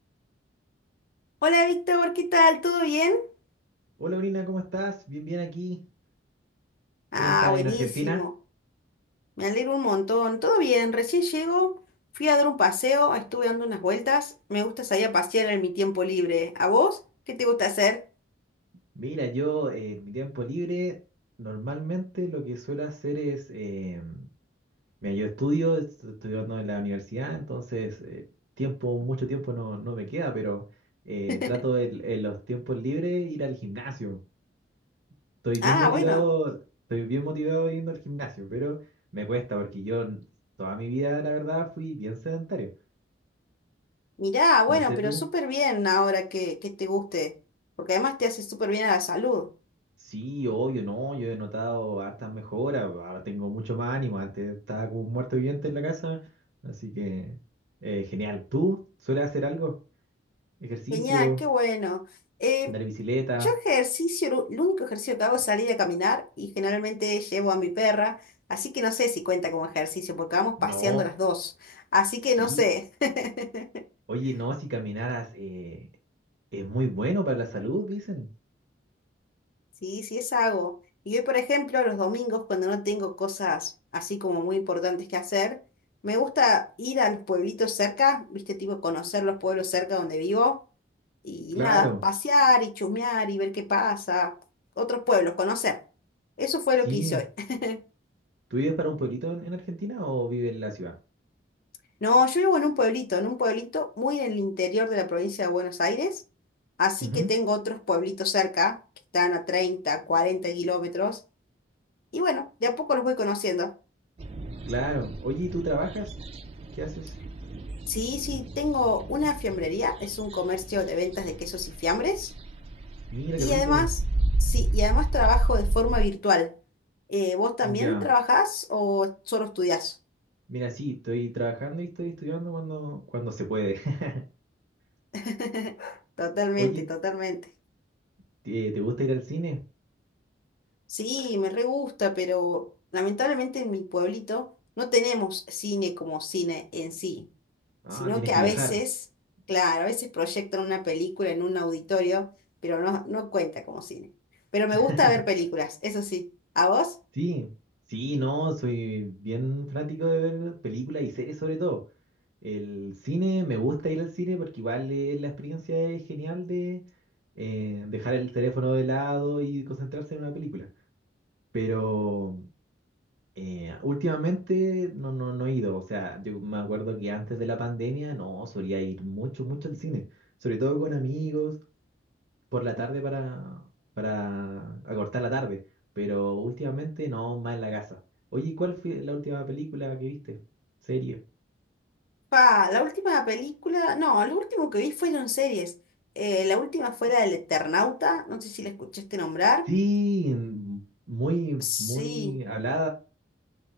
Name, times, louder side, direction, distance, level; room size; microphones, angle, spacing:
voice 1, 1.4-3.2 7.1-8.3 9.4-11.7 12.2-17.0 17.3-18.0 31.3-31.5 35.6-36.2 44.2-47.3 47.8-49.5 60.9-62.0 62.4-62.7 63.4-68.2 68.5-73.8 79.8-80.7 81.1-85.6 86.0-90.6 91.2-94.3 94.8-95.8 96.4-97.8 102.0-106.2 106.8-108.8 109.1-111.2 112.1-113.7 117.9-122.3 123.4-123.9 124.4-126.5 127.1-129.9 135.1-137.4 140.9-142.6 142.9-144.5 144.8-147.3 147.9-148.9 149.5-152.3 152.6-154.1 154.5-156.2 156.6-156.9 192.3-195.7 196.2-199.7 201.7-202.4, left 3 dB, 50° left, 0.5 m, -25 dB
voice 2, 4.0-5.8 7.2-8.2 19.0-20.9 21.4-24.3 25.0-28.2 28.6-30.6 31.1-34.2 35.4-36.6 36.9-38.8 39.1-40.2 40.6-42.7 44.7-45.2 50.0-56.2 56.6-57.4 57.8-59.7 60.6-61.4 62.7-63.5 70.6-71.0 72.4-72.6 74.1-75.9 76.5-78.3 91.5-92.0 96.8-97.2 98.5-100.9 107.0-107.3 114.7-116.1 116.7-117.1 123.1-123.9 127.6-128.1 130.5-134.2 136.6-136.9 138.4-139.6 147.8-148.8 154.7-155.1 157.2-157.5 157.9-161.8 162.4-166.8 167.4-170.7 171.5-172.4 173.4-180.0 180.4-181.5 182.5-183.6 184.0-185.6 186.0-188.0 188.3-190.4 190.9-191.2 199.7-200.8 201.1-202.9, right 1 dB, 65° right, 0.7 m, -29 dB
sound 1, 114.2-126.0, right 2 dB, 30° right, 0.3 m, -29 dB
3.5 x 3.3 x 2.9 m
head